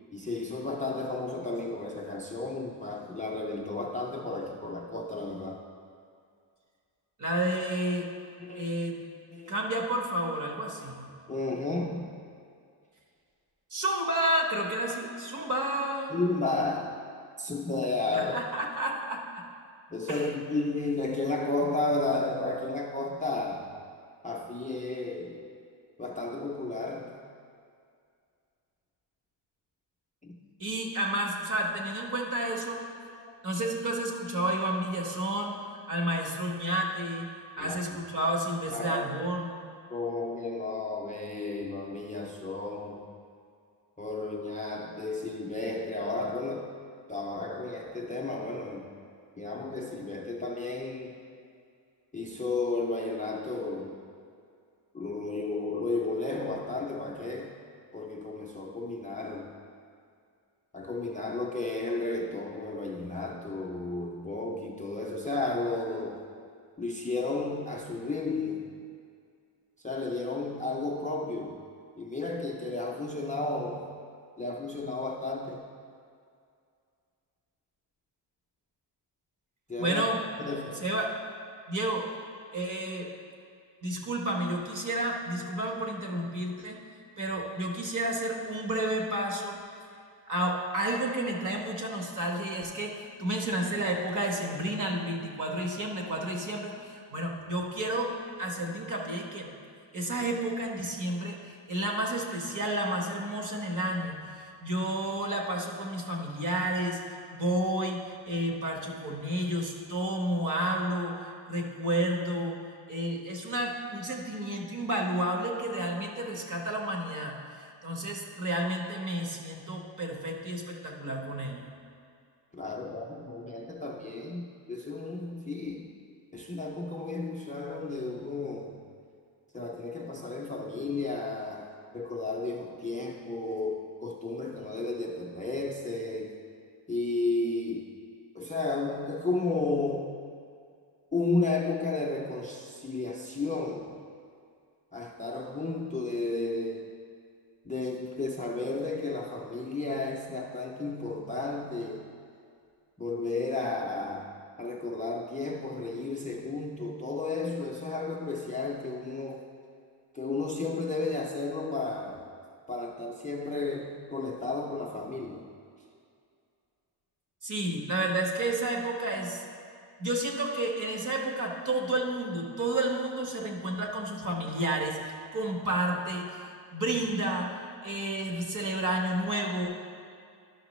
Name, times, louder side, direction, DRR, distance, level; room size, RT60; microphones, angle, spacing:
voice 1, 0.1-5.6 8.4-8.7 9.3-9.6 11.3-12.1 16.1-16.9 17.4-18.4 19.9-23.7 24.2-25.4 26.0-27.1 30.2-30.4 33.1-33.4 37.6-37.8 38.7-39.2 39.9-43.0 44.0-46.7 47.1-48.9 49.4-51.2 52.1-54.0 54.9-57.5 57.9-59.5 60.7-66.2 66.8-68.6 69.8-71.7 72.0-73.9 74.4-75.6 79.7-80.0 80.4-80.9 122.5-126.0 126.3-128.8 129.5-131.7 131.9-136.3 136.9-137.9 138.3-140.1 141.1-144.0 144.9-146.9 147.7-152.0 153.0-154.3 154.6-159.4 160.1-162.3 162.7-165.5, left 3 dB, 20° left, -1 dB, 0.3 m, -33 dB
voice 2, 7.2-8.1 8.6-8.9 9.5-11.1 13.7-16.1 18.1-19.4 20.1-20.3 30.6-32.8 33.4-37.3 37.6-39.6 79.8-80.2 80.8-81.1 81.7-82.0 82.5-83.1 83.8-86.8 87.2-89.6 90.3-98.1 98.4-99.5 99.9-108.0 108.3-112.6 112.9-117.3 117.8-121.7 167.4-169.4 170.0-175.0 175.3-179.7, right 1 dB, 40° right, 1 dB, 1.0 m, -31 dB
11.5 x 6.0 x 3.0 m, 2.3 s
wide cardioid pair, 175°, 47 cm